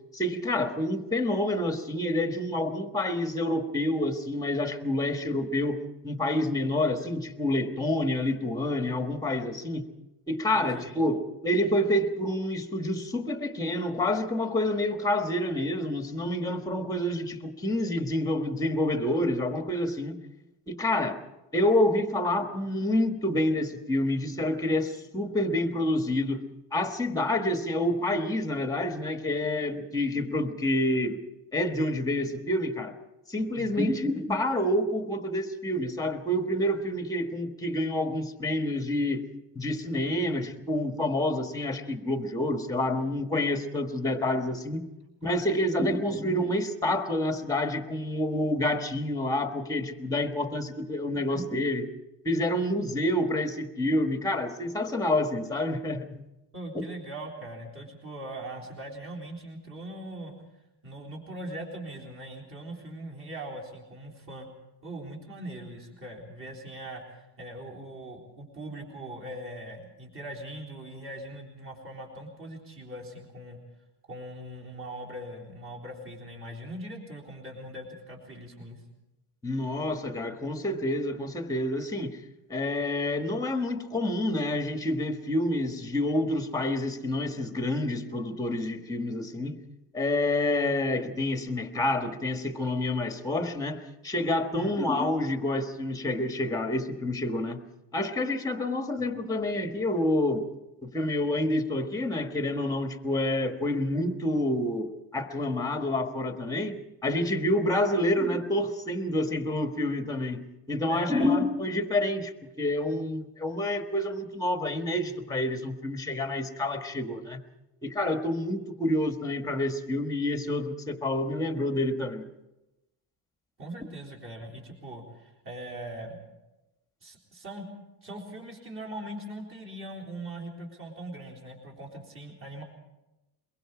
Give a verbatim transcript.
Sei que, cara, foi um fenômeno, assim, ele é de um, algum país europeu, assim, mas acho que do leste europeu, um país menor, assim, tipo Letônia, Lituânia, algum país assim. E, cara, tipo, ele foi feito por um estúdio super pequeno, quase que uma coisa meio caseira mesmo. Se não me engano, foram coisas de, tipo, quinze desenvolvedores, alguma coisa assim. E, cara, eu ouvi falar muito bem desse filme, disseram que ele é super bem produzido. A cidade, assim, é o país, na verdade, né, que é, que, que, que é de onde veio esse filme, cara, simplesmente parou por conta desse filme, sabe? Foi o primeiro filme que, que ganhou alguns prêmios de, de cinema, tipo, famosos, assim, acho que Globo de Ouro, sei lá, não, não conheço tantos detalhes assim, mas sei que eles até construíram uma estátua na cidade com o gatinho lá, porque, tipo, da importância que o negócio teve. Fizeram um museu para esse filme, cara, sensacional, assim, sabe? Pô, que legal, cara. Então, tipo, a, a cidade realmente entrou no, no, no projeto mesmo, né? Entrou no filme real, assim, como um fã. Pô, muito maneiro isso, cara. Ver, assim, a, é, o, o público é, interagindo e reagindo de uma forma tão positiva, assim, com, com uma obra, uma obra feita, né? Imagina o diretor como deve, não deve ter ficado feliz com isso. Nossa, cara, com certeza, com certeza. Assim, é, não é muito comum, né, a gente ver filmes de outros países que não esses grandes produtores de filmes, assim, é, que tem esse mercado, que tem essa economia mais forte, né, chegar tão no auge igual esse filme, chega, chegar, esse filme chegou, né. Acho que a gente tem até o nosso exemplo também aqui, o, o filme Eu Ainda Estou Aqui, né, querendo ou não, tipo, é, foi muito aclamado lá fora também. A gente viu o brasileiro, né, torcendo, assim, pelo filme também. Então, acho que lá foi diferente, porque é, um, é uma coisa muito nova, é inédito para eles um filme chegar na escala que chegou, né? E, cara, eu tô muito curioso também para ver esse filme, e esse outro que você falou me lembrou dele também. Com certeza, cara. E, tipo, é, são, são filmes que normalmente não teriam uma repercussão tão grande, né? Por conta de ser anima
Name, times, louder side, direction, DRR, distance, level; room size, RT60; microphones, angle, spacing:
voice 1, 0.1-9.9 10.3-20.2 20.7-21.2 21.5-26.4 26.7-31.2 31.5-32.9 33.3-39.2 39.5-44.9 45.2-51.9 52.2-56.1 79.4-82.2 82.5-89.6 89.9-97.6 97.9-100.4 100.8-106.8 107.0-112.3 112.6-117.4 117.8-122.2, left 1 dB, 10° left, 6 dB, 1.4 m, -28 dB
voice 2, 10.5-10.9 33.6-33.9 45.9-46.1 56.5-60.3 60.8-64.5 64.8-73.6 74.1-78.8 94.5-94.7 110.9-111.3 123.6-126.2 127.0-127.7 128.0-132.6, right 1 dB, 30° right, 0 dB, 4.0 m, -41 dB
23.0 x 23.0 x 5.0 m, 0.97 s
cardioid pair, 175°, 43 cm